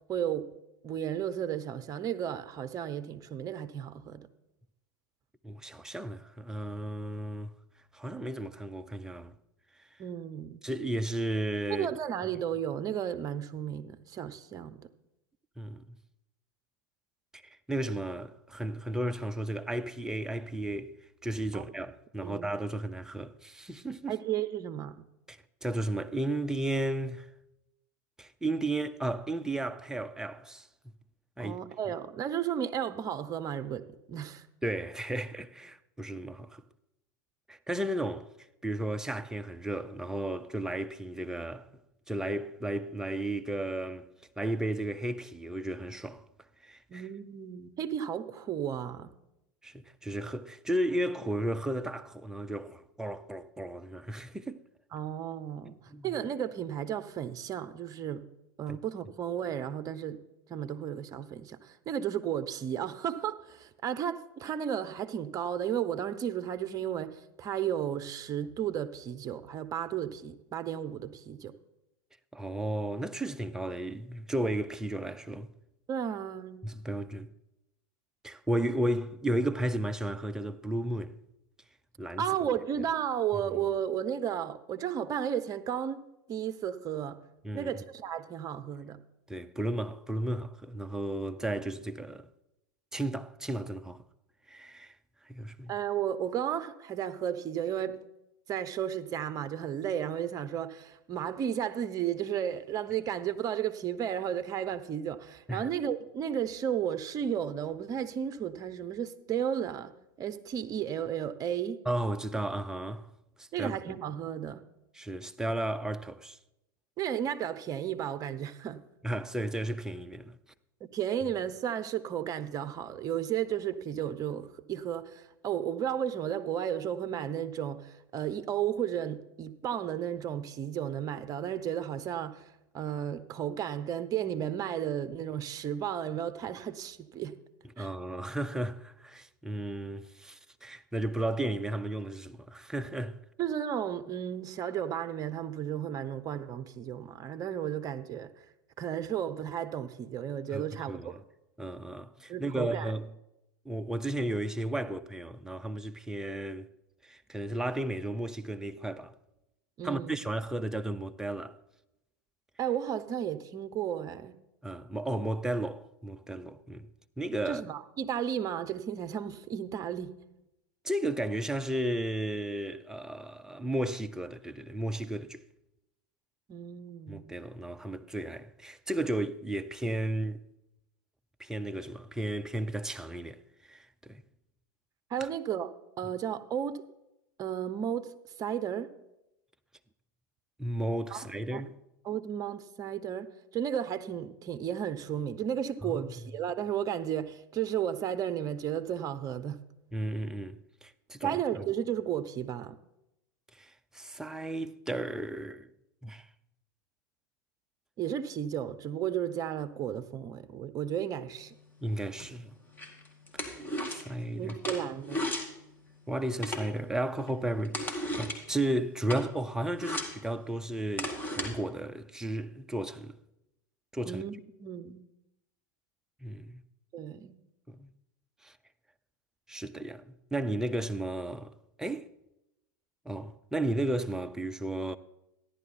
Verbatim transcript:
会有五颜六色的小巷，那个好像也挺出名，那个还挺好喝的。五小巷的，嗯、好像没怎么看过，我看一下啊，嗯，这也是，那个在哪里都有，那个蛮出名的，小巷的。嗯，那个什么，很很多人常说这个 I P A，I P A 就是一种料，然后大家都说很难喝，I P A 是什么？叫做什么 Indian Indian 啊 India Pale Ales，哎，哦，L，那就说明 L 不好喝嘛，如果对对，不是那么好喝。但是那种，比如说夏天很热，然后就来一瓶这个，就来来来一个来一杯这个黑啤，我就觉得很爽。嗯，黑啤好苦啊。是，就是喝，就是因为苦，就喝的大口，然后就咕噜咕噜咕噜那样。哦，那个那个品牌叫粉象，就是嗯不同风味，然后但是上面都会有个小粉象，那个就是果皮啊，啊它它那个还挺高的，因为我当时记住它，就是因为它有十度的啤酒，还有八度的啤，八点五的啤酒。哦，那确实挺高的，作为一个啤酒来说，对啊，是不要紧。我有我有一个牌子蛮喜欢喝，叫做 Blue Moon，蓝色啊，我知的。道，我嗯我我那个我正好半个月前刚第一次喝，那个确嗯，实还挺好喝的。对，Blue Moon，Blue Moon 好喝，然后再就是这个青岛，青岛真的好喝。还有什么？呃，我我刚刚还在喝啤酒，因为在收拾家嘛，就很累，然后就想说麻痹一下自己，就是让自己感觉不到这个疲惫，然后我就开一罐啤酒。然后那个那个是我室友的，我不太清楚它是什么，是 Stella，S T E L L A，哦，我知道，啊哈那个还挺，Stella 好喝的，是 Stella Artois，那个应该比较便宜吧，我感觉。啊，所以这个是便宜一点的。便宜里面算是口感比较好的，有一些就是啤酒就一喝，哦，我我不知道为什么在国外有时候会买那种呃一欧或者一磅的那种啤酒能买到，但是觉得好像嗯、呃口感跟店里面卖的那种十磅的也没有太大区别。呃，嗯，那就不知道店里面他们用的是什么了。就是那种嗯小酒吧里面他们不是会买那种罐装啤酒嘛，然后但是我就感觉可能是我不太懂啤酒，因为我觉得都差不多，对，嗯嗯，就是那个口感。我我之前有一些外国朋友，然后他们是偏可能是拉丁美洲、墨西哥那一块吧，他们最喜嗯，欢喝的叫做 Modelo，哎，我好像也听过，哎。嗯，哦，Modelo，Modelo，嗯，那个这是什么？意大利吗？这个听起来像意大利。这个感觉像是呃墨西哥的，对对对，墨西哥的酒。嗯，Modelo，然后他们最爱这个酒也偏偏那个什么，偏偏比较强一点。对，还有那个呃叫 Old 呃 Malt Cider，Malt cider，Old Mount Cider，就那个还挺挺也很出名，就那个是果皮了，但是我感觉这是我 cider 里面觉得最好喝的。嗯嗯嗯，这种 cider 其实就是果皮吧？cider，也是啤酒，只不过就是加了果的风味，我我觉得应该是应该是 新 cider。西兰的。What is a cider? Alcohol beverage，是主要是哦，好像就是比较多是苹果的汁做成的，做成的嗯酒。嗯，嗯，对。是的呀。那你那个什么，哎，哦，那你那个什么，比如说。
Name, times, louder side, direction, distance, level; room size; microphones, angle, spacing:
voice 1, 0.1-0.5 0.8-4.2 10.0-10.6 11.7-14.8 21.5-21.6 22.2-22.5 24.1-25.1 31.4-34.4 46.9-49.1 54.9-55.8 56.0-58.2 58.6-60.2 60.5-71.5 75.9-76.6 82.2-86.0 86.3-87.2 87.5-89.0 95.7-98.0 98.5-111.8 113.5-114.6 117.0-118.8 120.8-132.4 132.7-137.4 137.8-137.9 143.4-148.3 148.8-151.2 152.3-152.9 159.8-160.2 162.6-164.4 167.5-170.2 176.5-177.3 185.1-185.7 186.0-186.8 187.4-188.1 188.4-188.9 191.1-191.6 192.0-199.6 201.2-202.8 208.0-211.5 214.4-215.3 224.1-224.3 224.6-225.0 226.9-227.4, right 9 dB, 30° right, 0.8 m, -33 dB
voice 2, 5.4-7.5 7.9-9.3 10.6-11.9 15.6-16.0 17.3-20.9 21.2-24.2 25.3-27.3 28.2-30.7 31.4-31.6 34.6-36.6 37.5-38.3 38.6-41.7 42.1-44.1 44.4-46.2 46.6-47.1 49.6-54.6 55.6-56.1 58.7-58.8 72.3-75.5 76.6-77.3 78.2-81.2 82.0-82.5 87.4-87.8 89.3-92.3 92.9-94.0 94.5-94.9 95.3-95.7 105.5-105.7 111.9-113.1 113.4-113.9 114.9-116.4 119.0-120.4 137.8-143.2 150.5-151.1 151.6-153.1 153.7-156.7 157.0-159.1 159.8-161.6 164.6-166.9 167.2-167.6 170.8-175.4 177.1-180.4 181.4-183.4 183.7-184.2 185.2-185.3 190.6-191.7 195.8-196.1 199.9-201.7 203.5-205.7 206.0-206.3 211.8-212.5 213.5-214.6 216.1-223.2 223.9-224.2 226.2-226.6 227.7-227.9 228.4-228.5 229.5-231.5 231.8-232.1 233.1-235.0, right 1 dB, 5° right, 0.6 m, -34 dB
sound 1, 211.4-221.5, left 1 dB, 15° left, 2.3 m, -39 dB
14.0 x 11.0 x 4.3 m
hypercardioid pair, 90°, 11 cm